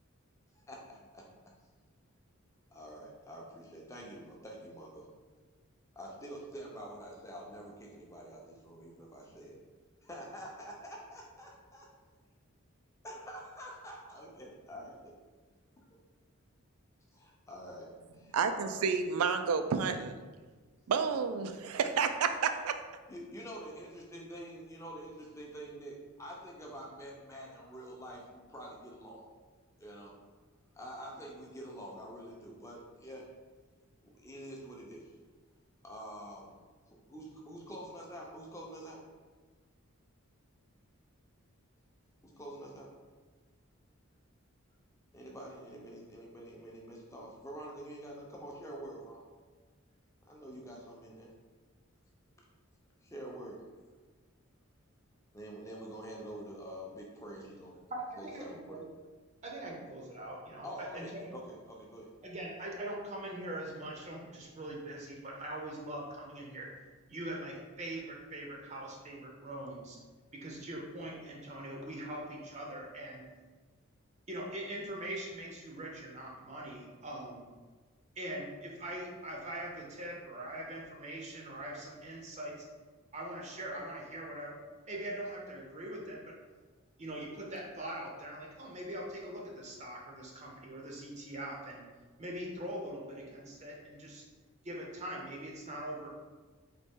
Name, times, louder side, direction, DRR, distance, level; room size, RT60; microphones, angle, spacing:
voice 1, 2.7-5.1 6.0-9.6 10.0-11.8 13.0-15.1 17.1-18.8 23.1-29.2 29.8-30.1 30.7-33.3 34.0-35.1 35.8-36.6 37.1-39.0 42.2-42.9 45.1-49.2 50.3-51.3 53.0-53.6 55.3-57.8 58.2-58.8 60.6-62.1, equal, 15° left, -2 dB, 0.6 m, -47 dB
voice 2, 18.3-20.1 20.9-22.8, right 6 dB, 90° right, 8 dB, 0.4 m, -30 dB
voice 3, 57.9-58.9 59.4-61.3 62.2-66.7 67.1-70.0 70.3-73.3 74.3-77.5 78.2-82.6 83.1-84.6 84.9-86.3 87.0-91.8 92.2-94.2 94.6-96.1, right 1 dB, 30° right, -2 dB, 0.6 m, -42 dB
4.1 x 3.0 x 3.6 m, 1.4 s
head